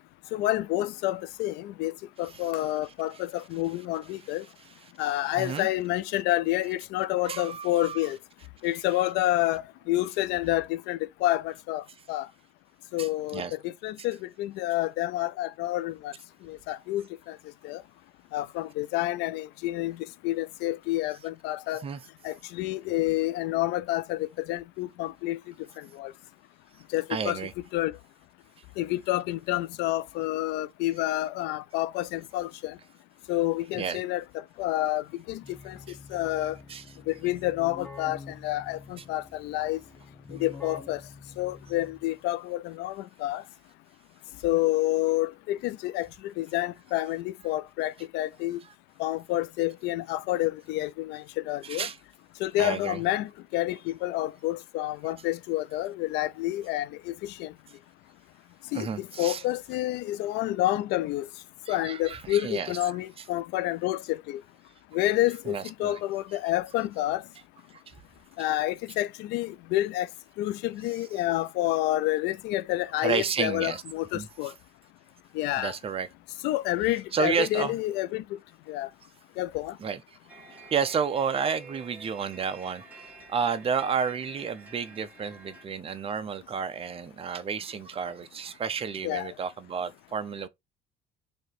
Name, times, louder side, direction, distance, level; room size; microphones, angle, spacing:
voice 1, 0.3-1.9 2.2-4.4 5.0-8.2 8.6-9.6 9.9-11.8 12.1-12.3 12.9-13.4 13.8-16.1 16.5-17.0 17.6-17.8 18.3-19.9 20.2-21.8 22.2-25.4 26.0-26.1 26.9-27.4 27.7-27.9 28.8-32.7 33.3-34.2 34.6-35.4 35.7-35.8 36.1-36.5 37.1-38.2 38.4-39.8 40.4-41.0 41.4-42.9 43.2-43.4 44.4-48.6 49.0-51.9 52.4-57.5 58.7-61.3 61.7-64.4 64.9-67.2 68.4-70.1 70.4-74.5 75.4-75.7 76.4-78.2 78.7-78.9 79.4-79.7 89.0-89.3, left 16 dB, 90° left, 0.4 m, -28 dB
voice 2, 5.3-5.7 7.2-8.0 13.0-13.5 21.8-22.0 27.1-27.5 33.7-34.0 35.9-36.0 36.7-36.8 51.6-52.0 52.6-53.0 58.7-59.4 61.7-62.8 63.2-63.3 65.5-66.0 67.9-68.0 73.0-73.8 74.1-74.5 75.6-76.1 77.1-77.8 79.8-80.2 80.5-90.5, right 6 dB, 35° right, 0.7 m, -31 dB
Keyboard (musical), 35.4-42.3, left 4 dB, 5° left, 0.9 m, -47 dB
sound 1, 80.3-85.7, right 4 dB, 10° right, 1.5 m, -49 dB
3.2 x 2.9 x 4.1 m
cardioid pair, 110°, 17 cm